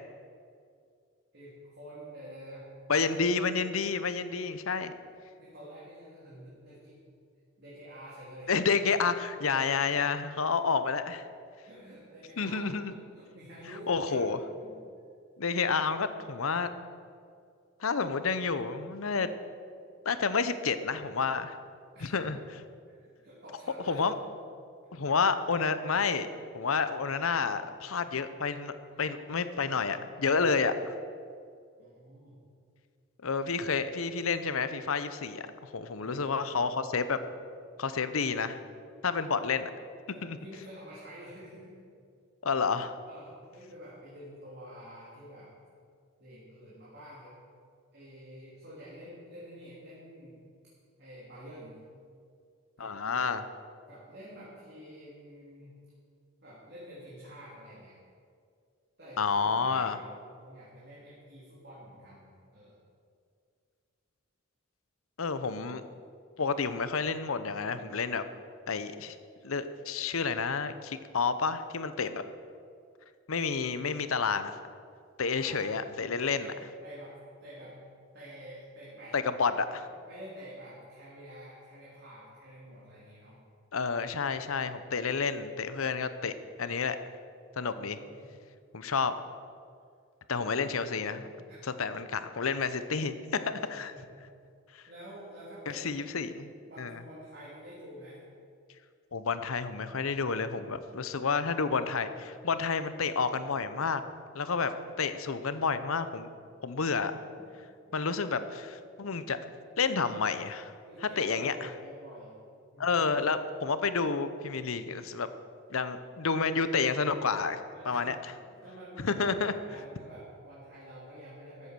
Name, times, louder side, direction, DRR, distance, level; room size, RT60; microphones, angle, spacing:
voice 1, 1.3-2.7 5.4-7.0 7.6-8.5 11.6-14.8 21.9-22.1 22.9-24.1 24.8-24.9 26.6-26.8 28.9-30.7 31.8-32.4 36.0-36.7 40.1-41.8 43.1-45.5 46.2-47.3 47.9-50.4 51.0-51.8 52.8-53.0 53.9-55.7 56.4-57.9 59.0-62.7 65.4-65.5 66.3-66.5 75.2-75.7 76.2-76.5 76.8-77.8 78.1-79.1 79.5-79.8 80.0-83.4 88.0-88.2 90.4-90.5 91.5-91.6 93.7-94.0 94.9-96.0 96.6-98.2 107.3-107.4 110.8-112.4 112.7-112.9 117.7-118.2 118.5-121.7, equal, 50° right, -8 dB, 3.1 m, -49 dB
voice 2, 2.9-4.9 8.5-11.2 12.4-12.9 13.9-14.4 15.4-16.7 17.8-19.3 20.0-21.6 22.0-22.6 23.9-24.1 24.9-26.3 26.5-28.7 29.0-30.9 33.2-37.2 37.8-38.6 39.0-39.7 40.2-40.4 42.4-43.0 52.8-53.5 59.2-60.0 65.2-65.8 66.4-68.2 68.7-69.2 69.4-72.2 73.3-74.5 75.2-76.5 79.1-79.9 83.7-86.3 86.6-87.0 87.6-88.0 88.7-89.2 90.3-91.3 91.6-93.9 94.7-94.8 95.7-96.5 96.8-97.0 99.1-104.0 104.3-104.7 105.0-106.3 106.6-107.1 107.9-109.4 109.8-110.7 111.2-111.7 112.8-115.3 115.7-118.2 119.0-119.5, left 5 dB, 80° left, 12 dB, 0.8 m, -30 dB
14.0 x 8.3 x 6.8 m, 2.3 s
head